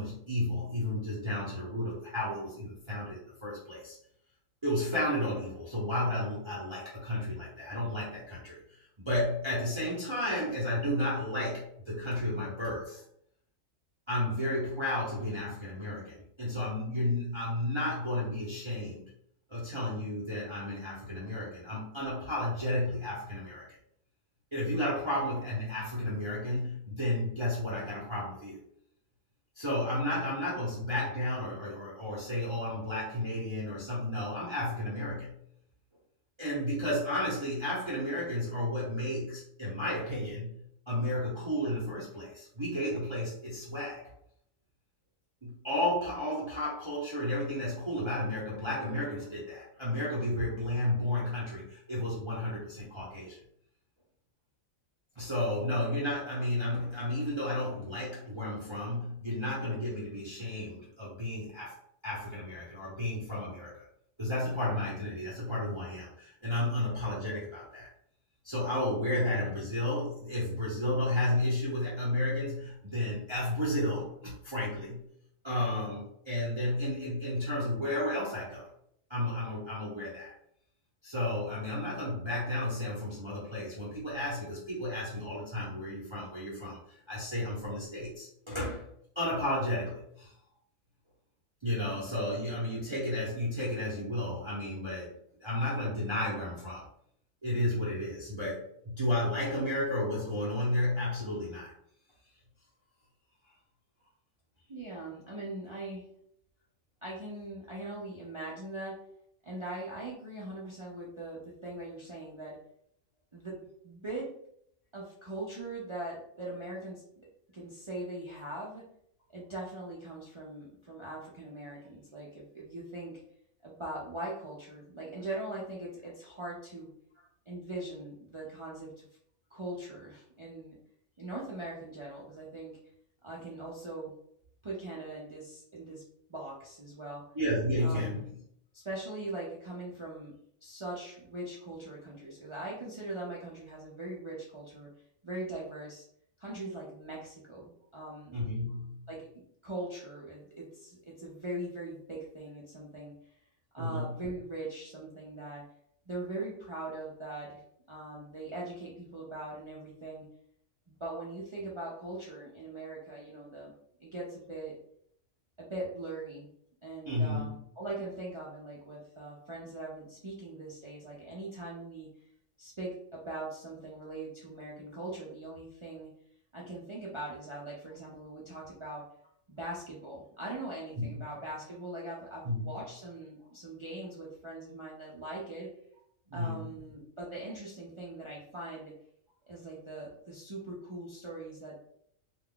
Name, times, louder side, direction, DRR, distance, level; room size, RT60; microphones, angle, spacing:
voice 1, 0.0-4.0 4.6-8.6 9.0-13.0 14.1-19.0 19.5-23.6 24.5-28.6 29.6-35.3 36.4-44.1 45.4-53.4 55.2-61.7 62.0-63.8 64.2-67.9 68.4-75.0 75.4-78.7 79.1-80.3 81.0-86.8 87.1-88.8 89.2-90.3 91.6-95.1 95.4-96.8 97.4-101.7 137.3-138.2 148.3-149.1 153.8-154.2 167.1-167.6 181.0-181.2 182.4-182.7 186.3-186.7, left 1 dB, 25° right, -8 dB, 0.7 m, -32 dB
voice 2, 104.7-106.0 107.0-109.0 109.4-112.6 113.3-113.6 113.8-114.3 114.9-117.0 117.5-118.8 119.3-123.2 123.6-126.9 127.5-129.1 129.5-130.8 131.2-132.8 133.2-134.1 134.6-136.0 136.3-137.2 137.8-138.2 138.7-140.3 140.6-144.9 145.2-146.0 146.4-148.4 149.1-149.3 149.6-153.1 153.7-155.6 156.1-157.6 157.9-160.2 160.9-163.7 164.0-164.8 165.6-166.5 166.8-172.1 172.6-176.1 176.5-179.0 179.5-185.7 186.3-188.9 189.5-191.8, right 2 dB, 55° right, -5 dB, 0.3 m, -41 dB
2.5 x 2.3 x 3.6 m, 0.70 s
omnidirectional pair, 1.4 m